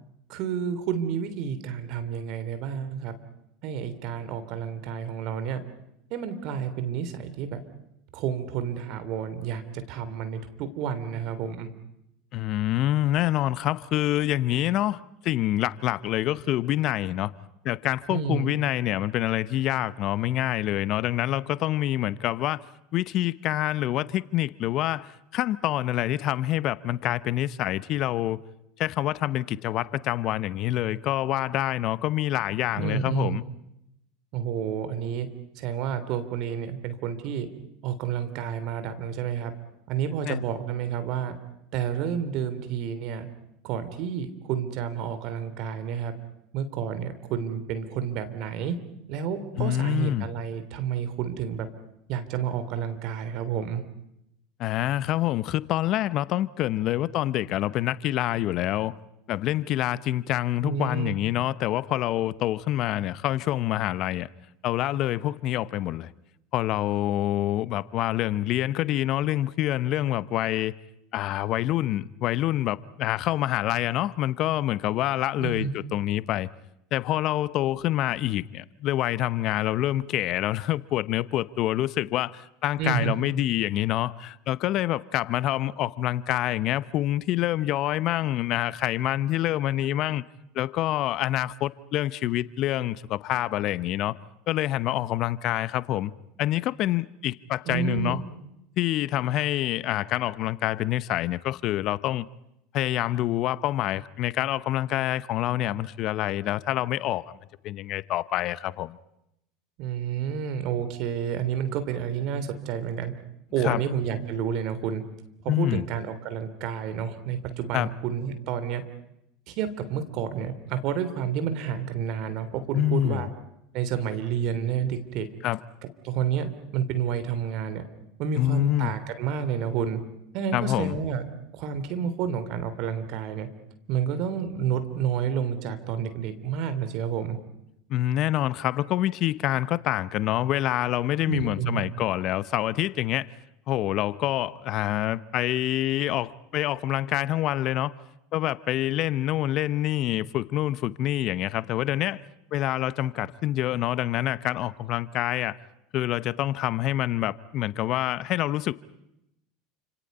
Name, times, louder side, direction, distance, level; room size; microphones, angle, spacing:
voice 1, 0.3-3.1 3.6-5.6 6.1-7.6 8.1-11.7 18.1-18.5 32.7-33.4 34.3-35.3 35.5-37.5 37.8-39.5 39.9-41.3 41.7-43.3 43.6-46.1 46.5-48.7 49.1-51.7 52.1-53.8 60.6-61.1 75.4-75.7 82.8-83.1 97.6-98.2 109.8-113.1 113.5-115.0 115.4-118.8 119.5-123.3 123.7-125.3 126.0-127.8 128.2-130.0 130.3-131.2 131.5-133.5 133.9-137.4 141.3-141.8, right 8 dB, 60° right, 3.3 m, -30 dB
voice 2, 12.3-17.3 17.6-22.6 22.9-28.4 28.8-33.4 40.3-40.4 49.6-50.3 54.6-58.9 59.3-64.3 64.6-66.1 66.5-70.7 71.1-76.5 76.9-90.2 90.5-94.1 94.5-96.1 96.4-98.2 98.8-102.3 102.7-107.4 107.6-109.0 113.6-113.8 115.5-115.8 117.7-117.9 122.7-123.2 125.4-125.6 128.4-128.9 130.5-130.9 137.9-143.3 143.7-147.9 148.3-152.2 152.5-155.6 155.9-158.7, left 14 dB, 50° left, 0.9 m, -26 dB
29.0 x 27.0 x 5.5 m
hypercardioid pair, 85°, 0 cm